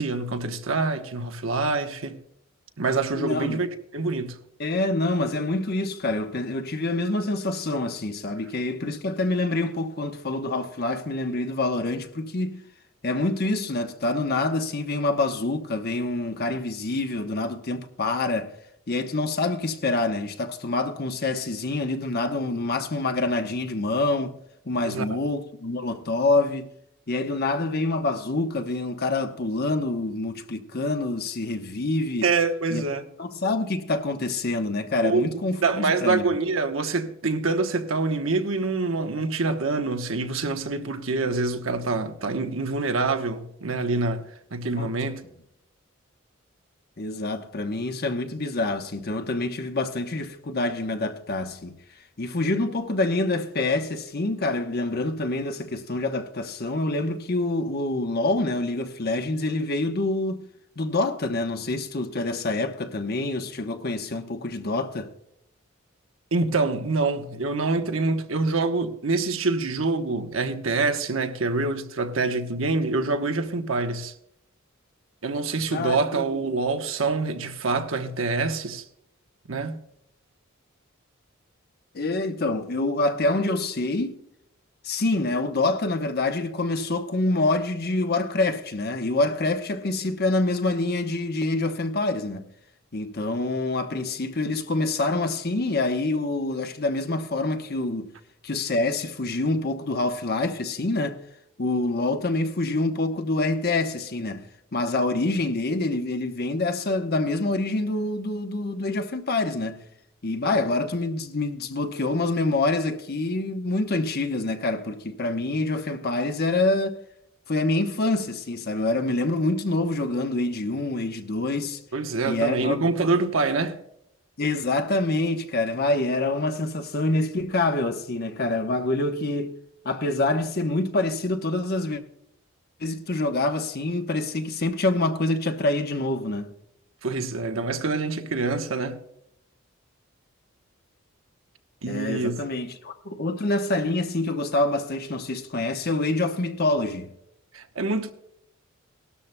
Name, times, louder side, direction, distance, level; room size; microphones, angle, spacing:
voice 1, 0.0-2.2 2.8-3.7 3.9-4.4 24.8-25.2 32.2-33.0 35.0-44.2 44.5-45.2 66.3-74.1 75.2-78.8 79.5-79.8 121.9-123.8 137.0-139.0 141.8-142.3 147.5-148.1, right 3 dB, 70° right, 1.1 m, -26 dB
voice 2, 3.1-3.6 4.6-12.6 13.0-18.5 18.9-24.3 24.6-26.7 27.1-32.3 32.7-32.8 33.2-36.2 44.8-44.9 47.0-51.7 52.2-60.4 60.8-65.1 75.7-76.2 81.9-84.2 84.8-92.5 92.9-98.1 98.4-101.2 101.6-109.8 110.2-117.0 117.5-121.8 122.2-122.9 124.4-129.5 129.8-132.0 132.8-136.5 141.9-147.1, left 2 dB, 50° left, 1.0 m, -26 dB
18.0 x 12.5 x 2.2 m
head